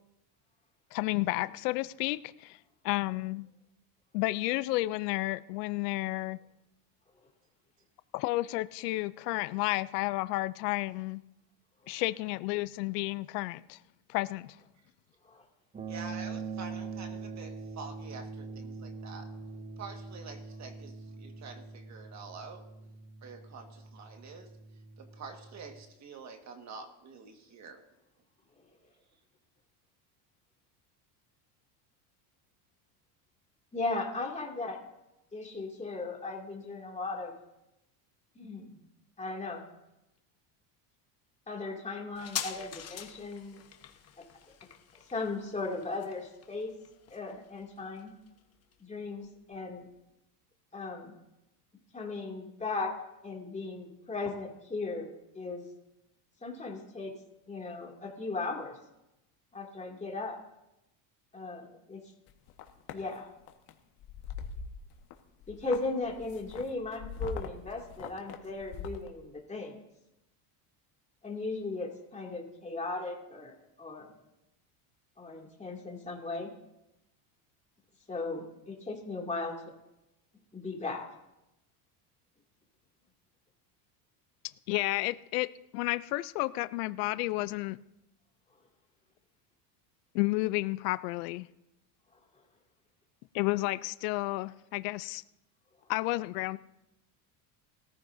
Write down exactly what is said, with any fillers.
coming back, so to speak. Um, but usually when they're when they're closer to current life, I have a hard time shaking it loose and being current, present. Yeah, I would find them kind of a bit foggy after things like that. Partially, like you said, because you're trying to figure it all out, or your conscious mind is. But partially, I just feel like I'm not really here. Yeah, I have that issue too. I've been doing a lot of, I don't know, other timelines, other dimensions, some sort of other space uh, and time dreams, and um, coming back and being present here is sometimes takes, you know, a few hours after I get up. Uh, it's, yeah. Because in that in the dream, I'm fully invested. I'm there doing the things, and usually it's kind of chaotic or or or intense in some way. So it takes me a while to be back. Yeah, it it when I first woke up, my body wasn't moving properly. It was like still, I guess, I wasn't grounded.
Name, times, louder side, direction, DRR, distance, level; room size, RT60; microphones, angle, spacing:
voice 1, 0.9-2.6 2.8-3.5 4.1-6.4 8.1-11.2 11.9-13.8 14.1-14.6 84.7-85.5 85.7-87.8 90.1-91.5 93.3-95.2 95.9-96.6, left 20 dB, 90° left, 15 dB, 0.6 m, -31 dB
sound 1, 15.7-25.8, right 4 dB, 15° right, 0.7 m, -43 dB
voice 2, 15.9-19.3 19.8-22.6 23.2-24.5 25.0-27.8, right 4 dB, 35° right, 5 dB, 1.8 m, -47 dB
voice 3, 33.7-34.8 35.3-37.3 38.3-38.7 39.2-39.6 41.5-43.6 45.1-46.7 47.1-48.1 48.8-49.9 50.7-51.1 51.9-52.9 53.2-55.6 56.4-57.1 57.5-58.8 59.5-60.4 61.3-62.0 62.9-63.3 65.5-69.8 71.2-74.1 75.2-76.5 78.1-79.5 80.5-81.0, left 3 dB, 15° left, 0 dB, 2.5 m, -37 dB
sound 2, 42.2-49.3 49.5-49.6, left 8 dB, 35° left, 1.2 m, -44 dB
sound 3, 62.3-63.0 63.5-63.7 64.0-65.1 65.4-69.1, left 6 dB, 55° left, 1.7 m, -41 dB
20.5 x 14.0 x 2.7 m, 0.92 s
supercardioid pair, 125°, 46 cm